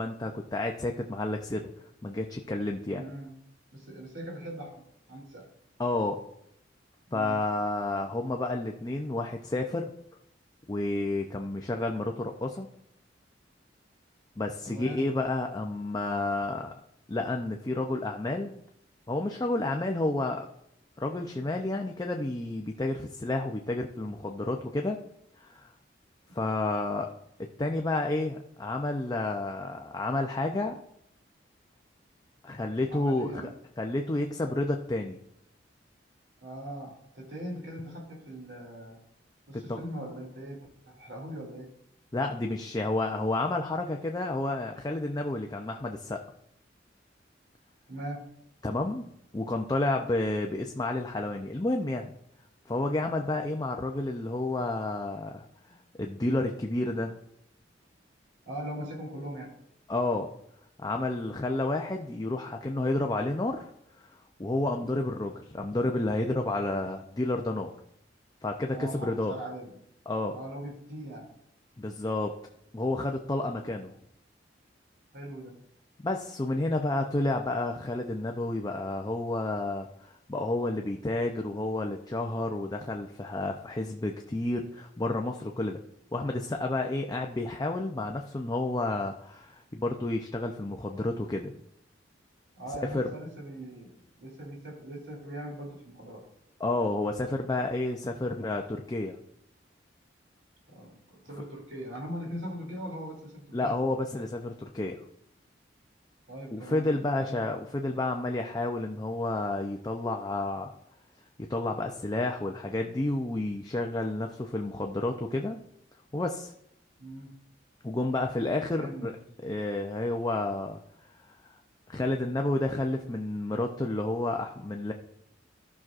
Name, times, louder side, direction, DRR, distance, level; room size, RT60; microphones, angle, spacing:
voice 1, 0.0-1.7 2.0-3.0 5.8-6.2 7.1-9.9 10.7-12.7 14.4-16.7 17.1-18.6 19.1-20.5 21.0-25.0 25.4-25.7 26.3-27.1 27.6-30.8 32.4-33.5 33.8-35.2 39.5-39.8 42.1-46.2 48.6-49.0 49.3-52.1 52.7-55.5 56.0-57.1 59.9-60.3 60.8-63.7 64.0-64.1 64.4-67.7 68.4-69.3 70.1-70.4 71.8-72.3 72.7-73.9 76.0-85.8 86.1-91.5 92.9-93.1 96.6-99.2 103.5-105.0 106.5-110.8 111.4-115.6 116.1-116.5 117.8-119.2 119.4-120.8 121.9-124.9, left 2 dB, 20° left, 3 dB, 0.5 m, -30 dB
voice 2, 2.9-3.3 3.7-4.8 5.1-5.5 7.1-7.4 14.6-15.0 32.9-33.5 36.4-39.0 39.5-41.7 47.9-48.2 55.7-55.8 58.4-59.5 68.7-69.7 70.3-71.3 75.1-75.6 92.6-93.9 94.2-96.2 100.7-103.7 106.3-106.9 107.2-107.3 117.0-117.3 118.5-119.2, right 1 dB, 85° right, -1 dB, 2.8 m, -40 dB
14.5 x 6.1 x 2.5 m, 0.76 s
head